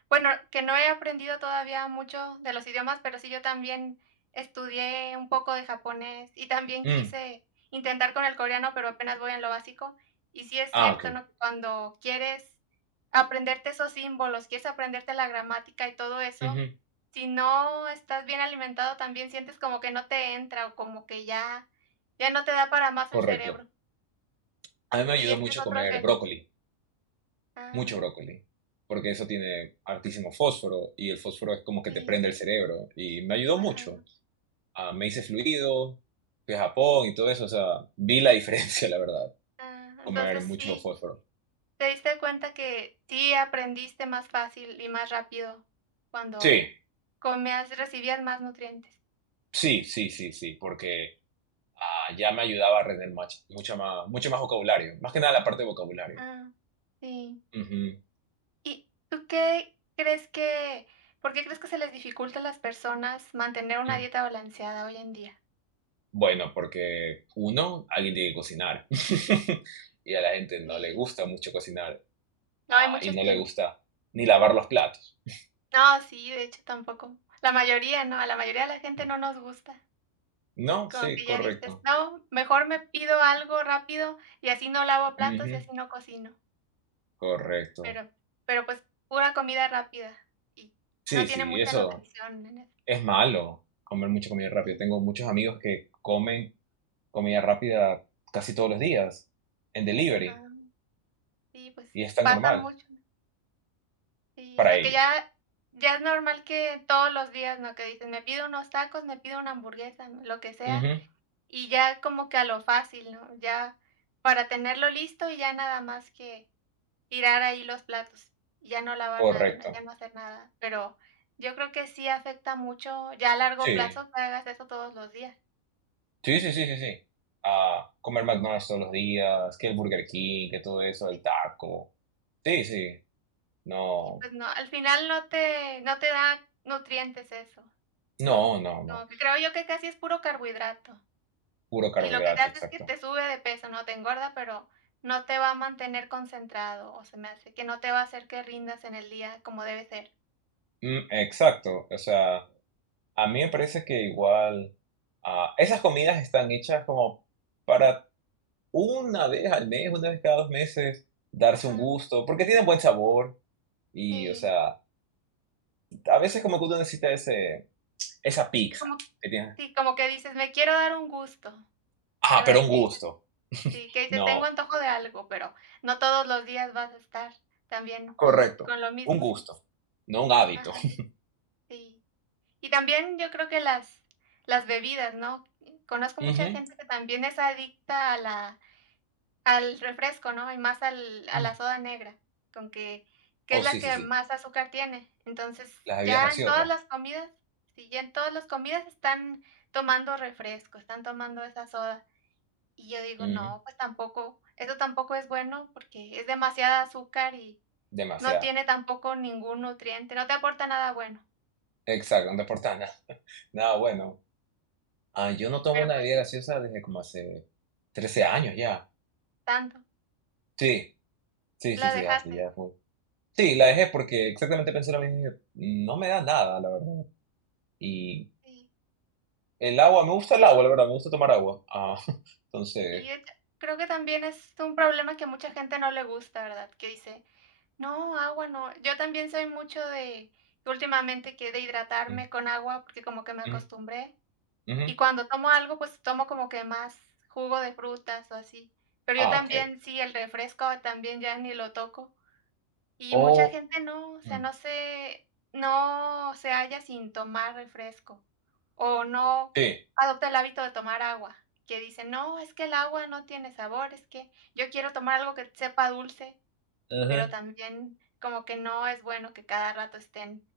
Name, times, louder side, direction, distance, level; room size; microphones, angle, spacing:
voice 1, 0.1-3.9 4.4-7.4 7.7-9.9 10.3-12.4 13.1-16.6 17.1-21.6 22.2-23.6 25.2-25.4 25.7-26.0 27.6-28.0 31.9-32.2 33.8-33.9 39.6-40.8 41.8-45.6 46.1-46.5 47.2-48.8 56.2-56.5 57.0-57.4 58.6-58.8 59.1-59.6 60.0-60.8 61.2-65.3 70.7-71.0 72.7-73.4 75.7-77.2 77.4-79.8 80.9-86.3 87.8-88.0 88.5-88.8 89.1-90.2 90.6-90.7 91.1-91.8 92.2-92.6 94.6-94.8 100.3-100.6 101.5-101.7 102.2-102.7 104.4-105.2 105.7-110.8 111.5-113.7 114.2-116.4 117.1-118.0 118.6-120.9 121.4-125.3 134.0-136.4 136.7-137.4 138.9-141.0 142.0-142.5 142.9-144.6 145.0-150.0 161.7-161.8 164.1-164.5 168.8-169.0 169.6-171.6 172.4-172.8 173.7-177.3 177.7-178.1 178.7-179.2 181.7-181.9 182.6-183.8 184.5-185.4 185.7-188.5 189.5-192.1 192.6-193.0 193.5-195.7 196.1-197.3 197.8-199.4 199.7-202.0 202.8-204.3 204.6-205.7 205.9-207.5 208.2-211.2 215.7-216.0 219.5-219.7 221.8-222.4 228.5-228.6 232.9-233.2 233.6-237.2 237.8-240.2 240.7-242.8 243.1-244.1 245.0-246.9 247.4-248.6 249.1-252.1 253.0-255.1 255.5-258.2 258.8-259.5 260.0-261.4 261.7-264.2 264.6-266.3 267.1-267.9 268.2-270.4, right 7 dB, 45° right, 0.4 m, -30 dB
voice 2, 10.7-11.1 16.4-16.7 23.1-23.6 24.9-26.4 27.7-28.4 28.9-34.0 34.8-35.9 36.5-39.3 40.1-41.2 46.4-46.8 49.5-51.1 51.8-56.2 57.5-58.0 63.9-64.0 66.1-72.0 72.7-73.7 74.1-75.4 80.6-81.8 85.2-85.6 87.2-87.9 91.1-92.0 92.9-93.6 93.9-96.5 97.1-98.0 98.3-99.2 99.7-100.4 101.9-102.6 104.6-104.9 110.7-111.0 119.2-119.8 123.6-123.9 126.2-127.0 127.4-131.8 132.4-133.0 133.7-134.2 138.2-139.0 141.7-142.4 150.8-152.4 153.2-154.7 155.2-157.1 157.7-158.0 158.7-161.0 161.3-163.3 163.9-164.7 166.1-167.6 168.0-168.8 169.2-169.5 172.2-173.1 173.5-174.4 178.2-178.7 179.1-179.5 180.1-181.0 186.2-186.6 191.3-191.5 193.5-193.8 195.9-196.6 203.2-203.5 207.9-208.4 211.9-212.9 213.3-214.1 215.2-217.4 218.0-218.8 220.6-220.9 221.6-222.7 223.4-227.0 227.8-228.2 229.6-232.1 232.5-233.0 242.1-242.2 243.4-243.6 244.7-244.9 249.2-249.6 253.1-253.5 254.3-254.4 259.6-259.8 266.9-267.3, right 8 dB, 65° right, 0.9 m, -26 dB
6.5 x 2.9 x 2.7 m
omnidirectional pair, 1.4 m